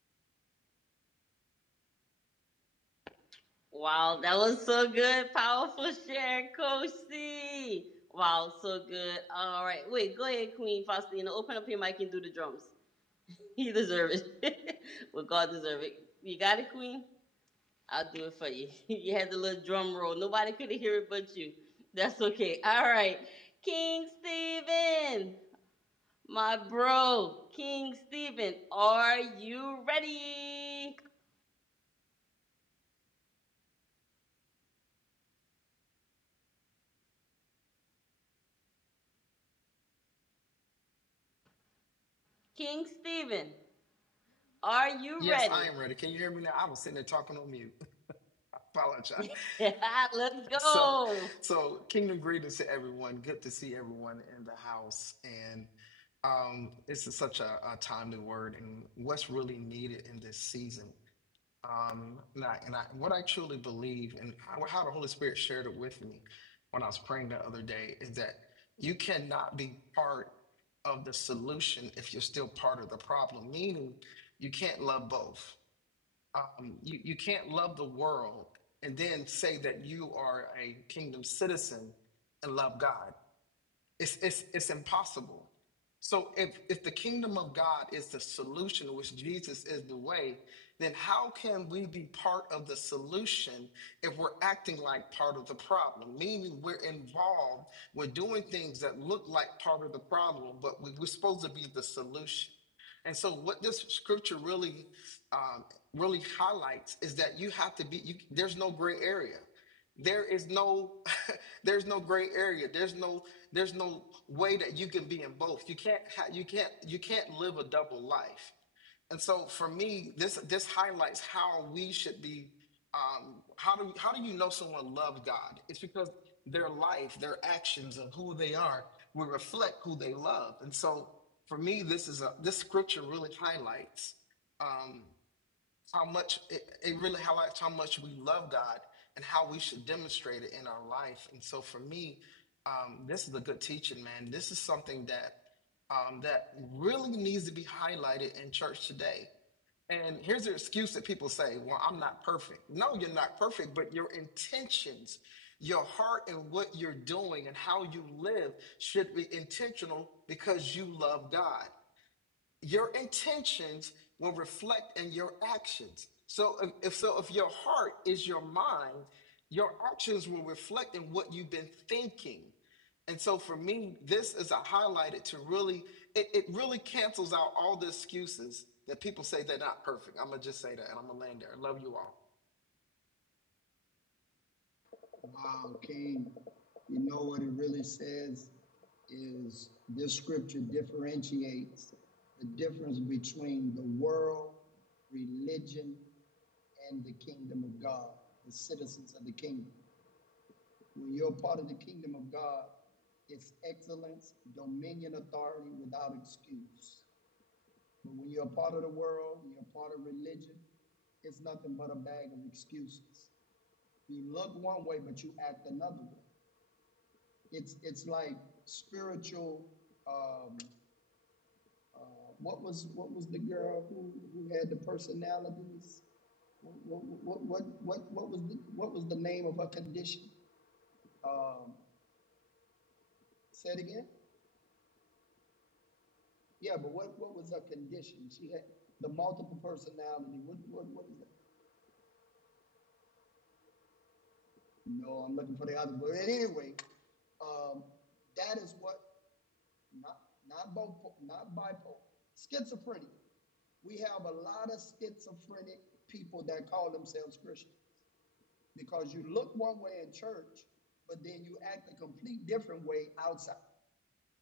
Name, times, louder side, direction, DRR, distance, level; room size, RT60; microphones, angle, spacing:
voice 1, 3.7-7.8 8.1-12.6 13.4-15.9 16.2-17.0 17.9-21.5 21.9-25.4 26.3-30.9 42.6-43.5 44.6-45.6 49.2-51.3, left 1 dB, 5° left, 5 dB, 1.2 m, -33 dB
voice 2, 45.2-47.7 48.7-49.7 50.6-60.9 61.6-68.3 68.8-70.2 70.8-75.5 76.3-78.4 78.8-81.9 82.4-83.1 84.0-85.5 86.0-102.5 102.8-105.6 105.9-109.4 110.0-114.0 114.3-118.5 118.8-122.5 122.9-126.1 126.5-128.8 129.1-131.1 131.5-134.1 134.6-135.1 135.9-145.3 145.9-149.3 149.9-161.7 162.6-163.9 164.2-169.2 169.5-172.5 173.1-182.1, left 5 dB, 70° left, 9 dB, 0.9 m, -35 dB
voice 3, 185.1-186.3 186.9-188.5 189.1-192.0 192.3-194.5 195.1-196.0 196.8-199.7 200.0-200.1 200.9-202.7 203.3-204.2 204.4-207.0 208.0-210.6 211.2-213.3 214.1-216.2 217.5-218.4 218.7-219.6 220.1-220.7 221.9-226.0 226.6-230.3 231.2-231.8 233.6-234.0 236.6-238.6 239.0-241.2 244.8-246.7 247.4-247.8 248.4-248.9 249.9-250.1 250.5-252.0 252.4-253.1 253.8-255.8 256.1-257.6 258.7-260.5 261.1-263.5, left 2 dB, 45° left, 7 dB, 1.5 m, -40 dB
21.5 x 20.5 x 7.5 m, 0.78 s
head